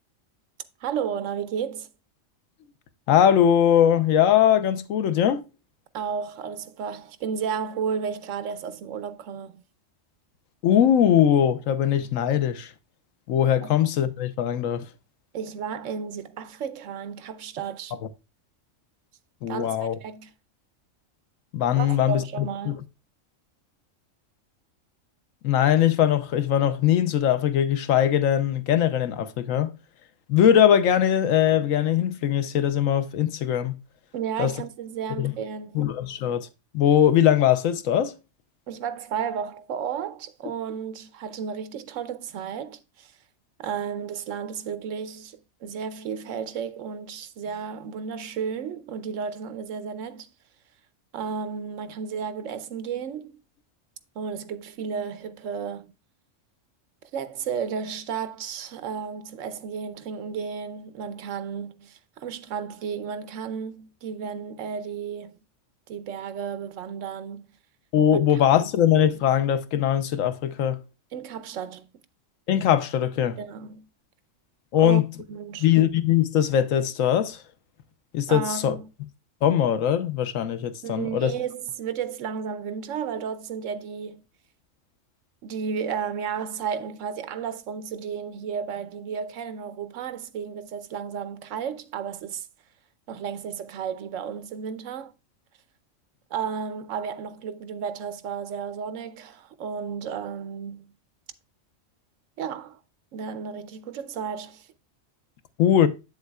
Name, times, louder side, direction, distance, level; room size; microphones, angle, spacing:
voice 1, 0.8-1.9 5.9-9.6 13.6-13.7 15.3-18.0 19.5-20.3 21.8-22.8 34.1-35.8 38.7-43.1 43.6-50.3 51.1-53.3 54.2-55.9 57.1-65.4 65.9-67.5 68.1-68.7 71.1-71.9 73.4-73.9 74.8-75.0 75.3-75.7 78.3-78.9 80.8-84.2 85.4-92.5 93.1-95.1 96.3-101.0 102.4-102.8 103.1-104.7, right 7 dB, 80° right, 1.0 m, -33 dB
voice 2, 3.1-5.4 10.6-12.7 13.3-14.9 19.4-20.0 21.5-22.8 25.4-29.7 30.3-33.8 34.4-34.5 35.2-35.4 35.7-36.5 36.7-38.2 67.9-70.8 72.5-73.4 74.7-75.1 75.6-77.4 78.1-78.8 79.4-81.3 105.6-105.9, left 10 dB, 90° left, 1.1 m, -21 dB
7.8 x 7.1 x 2.3 m
omnidirectional pair, 1.3 m